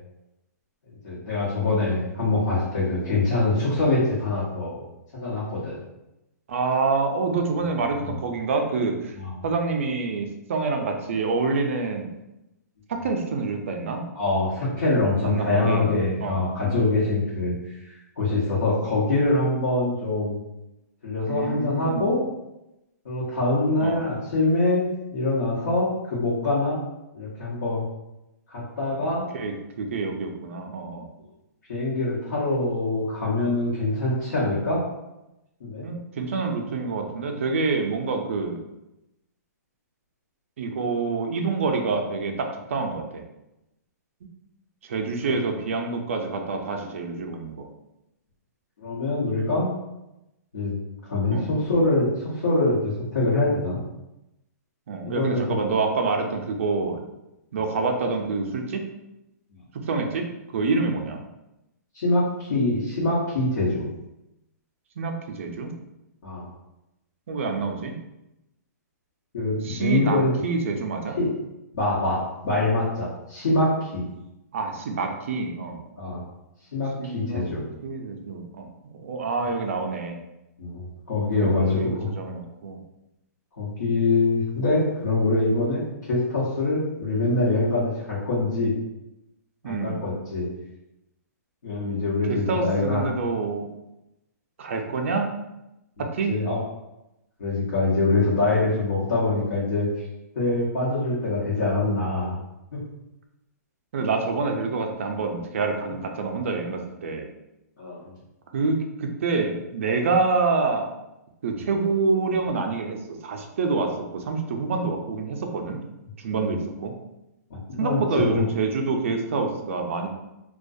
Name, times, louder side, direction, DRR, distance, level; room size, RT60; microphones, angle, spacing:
voice 1, 1.0-4.8 5.1-5.8 8.1-8.2 9.2-9.3 14.1-17.5 17.8-20.4 21.0-22.2 23.0-26.8 27.1-27.8 28.5-29.3 31.7-34.8 35.6-35.9 45.3-45.4 48.8-49.7 50.5-50.8 51.1-53.8 55.0-55.6 61.9-63.9 66.2-66.5 69.3-70.3 71.2-71.3 71.7-74.0 76.0-76.2 76.7-77.6 80.6-82.1 83.6-88.7 89.6-90.5 91.6-93.0 96.3-96.6 97.4-99.9 100.3-102.4 102.7-102.8 107.8-108.1 116.3-116.6 117.5-118.4, left 2 dB, 80° left, -10 dB, 0.9 m, -24 dB
voice 2, 6.5-9.2 9.4-12.1 12.9-14.0 15.2-15.9 16.2-16.4 21.3-22.1 23.8-24.0 29.3-31.1 35.8-38.6 40.6-43.2 44.8-47.7 51.3-51.5 54.9-57.0 57.5-58.8 59.9-60.2 60.5-61.2 65.0-65.7 67.3-67.9 69.6-71.2 74.5-75.8 77.0-77.5 77.8-78.7 78.9-80.2 81.2-82.8 89.6-90.0 92.3-93.6 94.6-95.3 96.0-96.3 103.9-107.3 108.5-110.9 111.4-115.8 116.2-116.9 117.8-120.1, right 4 dB, 45° right, 3 dB, 0.3 m, -27 dB
2.3 x 2.2 x 2.6 m, 0.92 s
hypercardioid pair, 175°, 10 cm